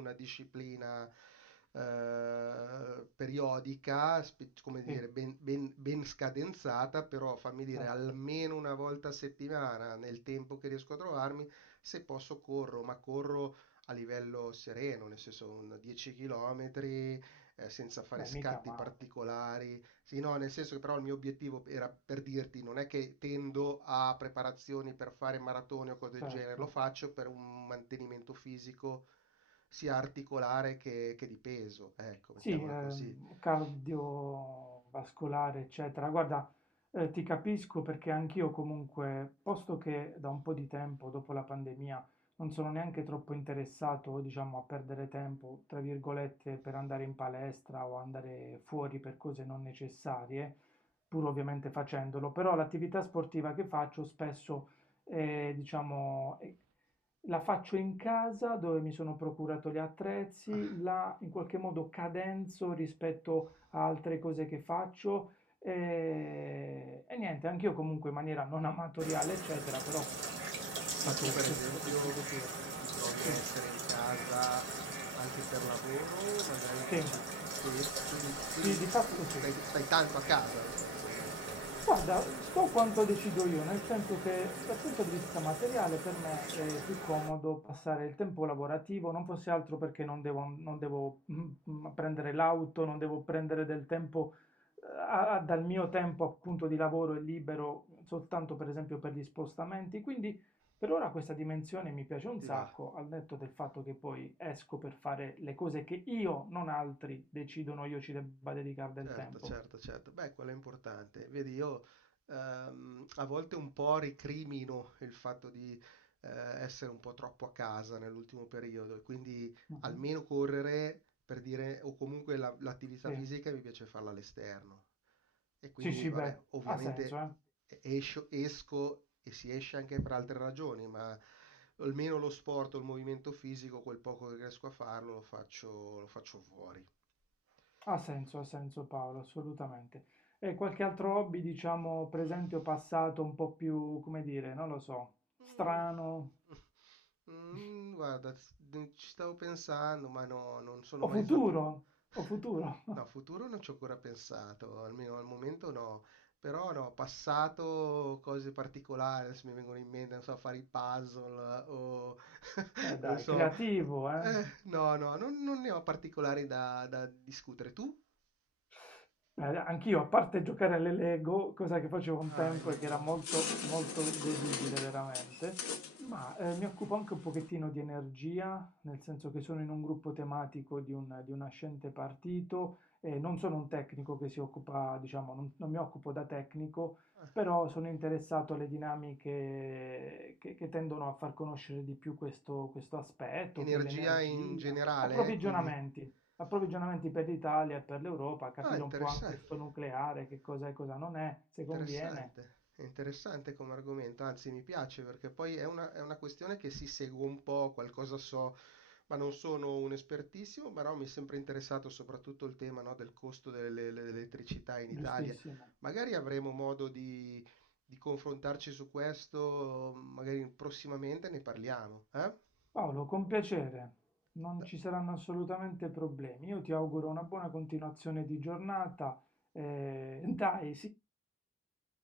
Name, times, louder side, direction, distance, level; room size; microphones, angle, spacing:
voice 1, 0.0-4.3 4.6-29.0 29.7-33.1 60.5-60.8 71.0-72.3 72.8-74.9 75.1-77.0 77.5-78.8 79.4-81.6 102.4-102.7 109.0-112.0 112.3-121.0 121.3-124.8 125.8-127.1 127.8-129.0 129.3-136.8 145.4-145.8 146.5-146.6 146.8-147.0 147.3-151.4 152.1-152.3 153.0-163.6 164.2-167.9 172.3-173.1 187.2-187.3 193.6-195.7 198.6-199.4 201.7-202.5 202.8-215.4 215.8-217.5 217.9-222.3, right 6 dB, 80° right, 0.4 m, -40 dB
voice 2, 18.2-18.9 26.2-26.7 32.4-36.5 36.9-42.0 42.4-50.5 51.1-54.7 55.1-56.5 57.2-65.3 65.6-70.1 71.0-72.5 73.2-73.4 76.9-77.1 78.6-79.5 81.9-94.4 94.8-100.4 100.8-109.5 119.7-120.0 123.1-123.2 125.8-126.4 126.7-127.3 137.9-139.9 140.4-145.1 145.6-146.3 147.5-147.7 151.0-151.8 152.2-153.0 162.8-164.4 168.7-169.0 169.4-175.6 176.0-182.8 183.0-186.9 187.4-194.1 194.3-194.7 195.0-196.1 196.4-199.2 199.5-202.3 214.9-215.5 222.8-223.9 224.4-229.2 229.5-230.9, equal, 5° left, 0.4 m, -37 dB
sound 1, 69.0-87.3, right 3 dB, 50° right, 0.7 m, -40 dB
Toilet flush, 77.6-82.8, left 3 dB, 70° left, 1.0 m, -51 dB
sound 2, 172.2-177.5, left 5 dB, 85° left, 0.6 m, -41 dB
2.6 x 2.2 x 2.2 m
head